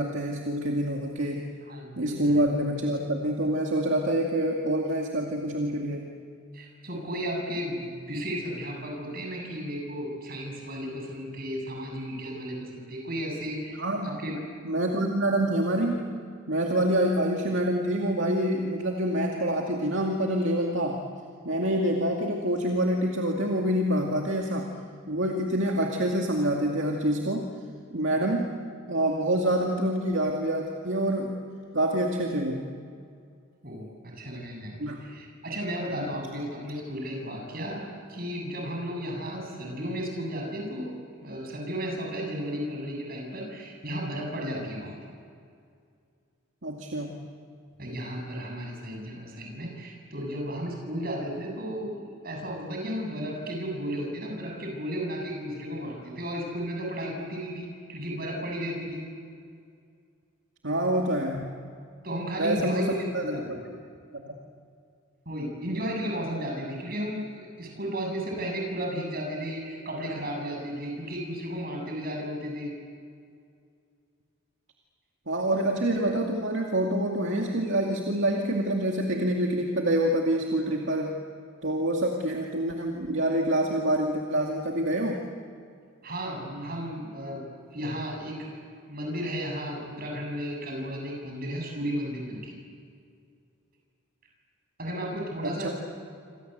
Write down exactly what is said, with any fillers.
आते हैं स्कूल के दिनों के स्कूल में अपने बच्चे बात करते हैं, तो मैं सोच रहा था एक ऑर्गेनाइज करते हैं कुछ उनके लिए। तो कोई आपके विशेष अध्यापक होते हैं ना कि मेरे को साइंस वाले पसंद थे, सामाजिक विज्ञान वाले पसंद थे, कोई ऐसे हाँ, आपके? मैथ वाली मैडम थी हमारी, मैथ वाली आयु- आयुषी मैडम थी। वो भाई मतलब जो मैथ पढ़ाती थी ना, उनका जो लेवल था, मैंने ये देखा कि जो कोचिंग वाले टीचर होते हैं वो भी नहीं पढ़ा पाते ऐसा। वो इतने अच्छे से समझाते थे हर चीज़ को मैडम, बहुत ज़्यादा मतलब उनकी याद भी आती थी और काफ़ी अच्छे थे वो। ओह! अच्छा लगा ये जान के। अच्छा मैं बता रहा हूँ आपको अपने स्कूल का एक वाकया कि जब हम लोग यहाँ सर्दियों में स्कूल जाते हैं तो अ, सर्दियों में ऐसा होता है जनवरी-फरवरी के टाइम पर यहाँ बर्फ़ पड़ जाती है बहुत। अच्छा। यहाँ पर हमारे साइड जम्मू साइड में, तो जब हम स्कूल जाते थे तो ऐसा होता था कि हम बर्फ़ के जो गोले होते हैं ना, बर्फ़ के गोले बना के एक-दूसरे को मारते थे और स्कूल में तो पढ़ाई होती नहीं थी क्योंकि बर्फ़ पड़ी रहती थी। हाँ वो तो है। तो हम खाली वैसा एन्जॉय के मौसम होता है लिए तो वही एन्जॉय के लिए मौसम जाते थे क्योंकि हम स्कूल पहुँचने से पहले पूरा भीग जाते थे, कपड़े खराब हो जाते थे क्योंकि एक-दूसरे को मारते हुए जा रहे होते थे। हाँ। और अच्छा ये बताओ तुम्हारे फोटो वोटो हैं स्कूल स्कूल लाइफ के, मतलब जैसे पिकनिक विकनिक पे गए हो कभी स्कूल ट्रिप पर, तो वो सब किए तुमने ग्यारहवीं क्लास में बारहवीं क्लास में कभी गए हो? हाँ, हम अ, यहाँ एक मंदिर है यहाँ उत्तराखंड में कल्मोड़ा में एक मंदिर है सूर्य मंदिर करके। अगर मैं आपको थोड़ा-सा अच्छा।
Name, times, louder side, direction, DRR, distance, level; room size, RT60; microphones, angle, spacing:
voice 1, 0.0-1.5 2.0-6.1 13.8-14.2 14.6-16.0 16.5-21.0 21.4-24.7 25.1-27.5 27.9-28.5 28.9-31.3 31.7-32.7 34.8-35.1 35.9-36.0 46.6-47.3 60.6-61.6 62.4-62.9 63.1-63.2 64.1-64.3 75.3-81.1 81.6-85.2 95.4-95.7, right 1 dB, 65° right, 0 dB, 2.3 m, -26 dB
voice 2, 1.7-2.4 6.5-14.3 33.6-33.9 34.2-40.9 41.2-44.9 47.8-59.0 62.0-63.6 65.3-72.7 86.0-87.4 87.7-88.5 88.9-92.6 94.8-95.7, equal, 45° right, 1 dB, 7.6 m, -34 dB
27.5 x 27.0 x 8.1 m, 2.3 s
head